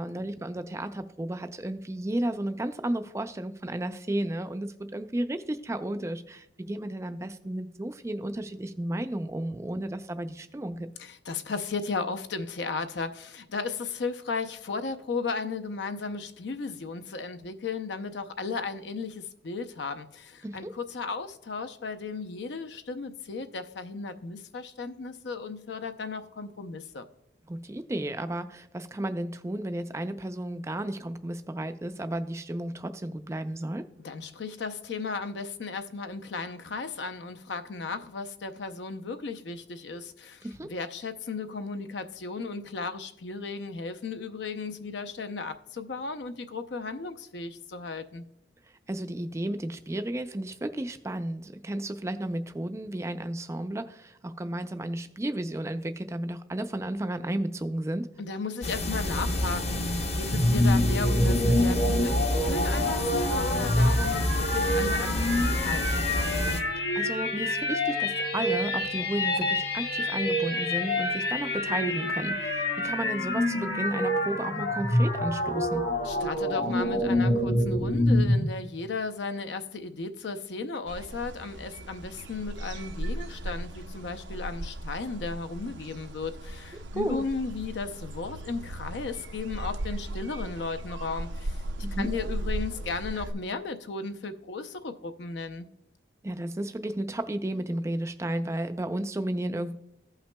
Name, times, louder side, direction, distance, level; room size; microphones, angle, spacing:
voice 1, 0.0-10.9 20.4-20.7 27.5-33.8 40.4-40.7 48.9-58.1 66.9-75.8 86.9-87.2 91.8-92.1 96.2-99.7, right 1 dB, 15° right, 0.3 m, -33 dB
voice 2, 11.0-27.0 34.0-48.2 58.2-66.4 76.0-95.7, left 4 dB, 75° left, 0.6 m, -35 dB
sound 1, 58.6-66.6, left 1 dB, 35° left, 0.7 m, -28 dB
sound 2, 60.3-78.5, left 1 dB, 55° left, 1.5 m, -27 dB
sound 3, 80.9-93.3, right 1 dB, 90° right, 0.7 m, -37 dB
15.5 x 5.7 x 2.2 m
head